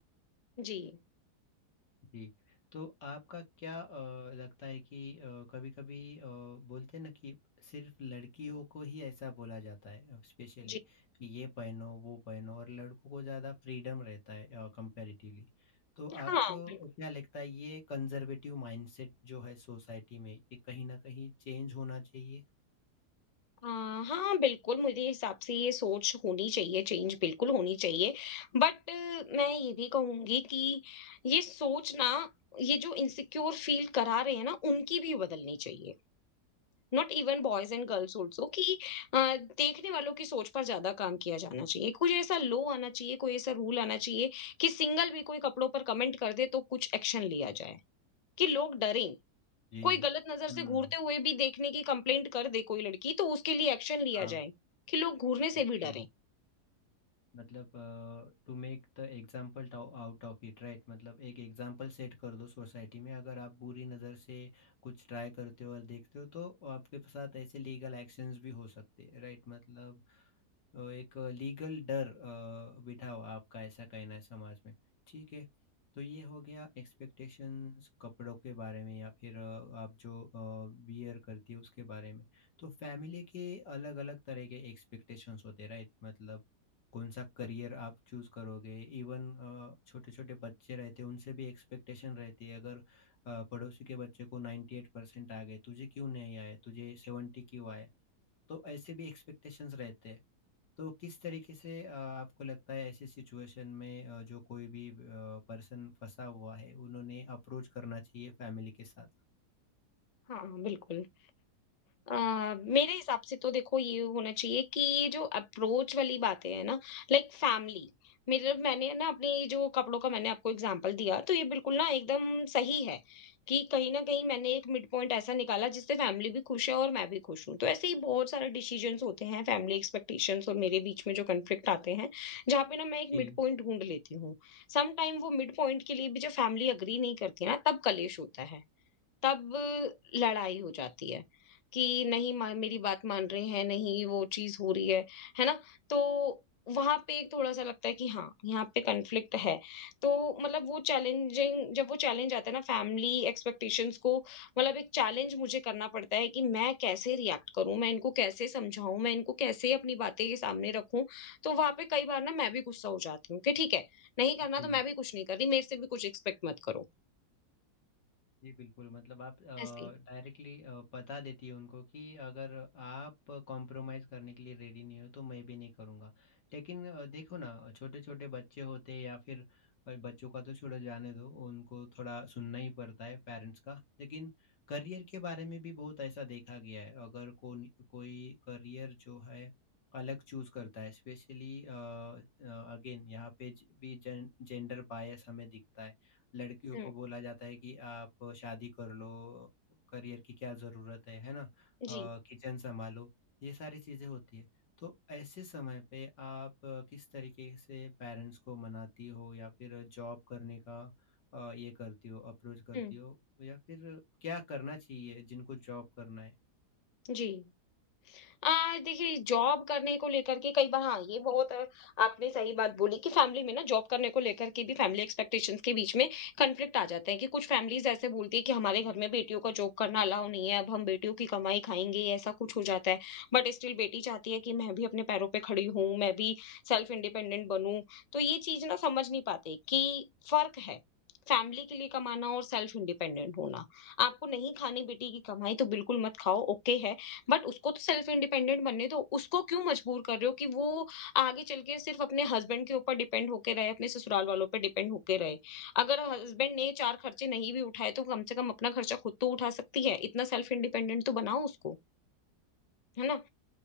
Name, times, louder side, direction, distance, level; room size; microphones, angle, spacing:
voice 1, 0.6-0.9 10.6-10.8 16.3-16.8 23.6-35.9 36.9-47.8 48.4-49.2 49.8-54.5 54.9-56.1 110.3-111.1 112.1-117.9 118.3-138.6 139.2-141.2 141.7-146.4 146.7-163.9 164.2-166.8 169.6-169.9 196.7-196.9 201.8-202.1 212.7-212.9 217.1-217.5 218.1-240.8 241.3-261.8 263.0-263.3, left 7 dB, 65° left, 0.4 m, -32 dB
voice 2, 2.1-22.4 49.7-50.0 50.5-50.9 54.1-54.4 55.8-56.0 57.3-70.3 70.7-74.7 75.1-75.5 75.9-86.4 86.9-97.9 98.5-100.2 100.8-109.1 133.1-133.4 164.6-164.8 168.4-184.3 184.7-189.5 189.9-199.5 199.9-203.1 203.4-204.5 204.8-210.9 211.3-216.3, left 5 dB, 80° left, 2.2 m, -44 dB
5.5 x 2.8 x 3.3 m
omnidirectional pair, 1.8 m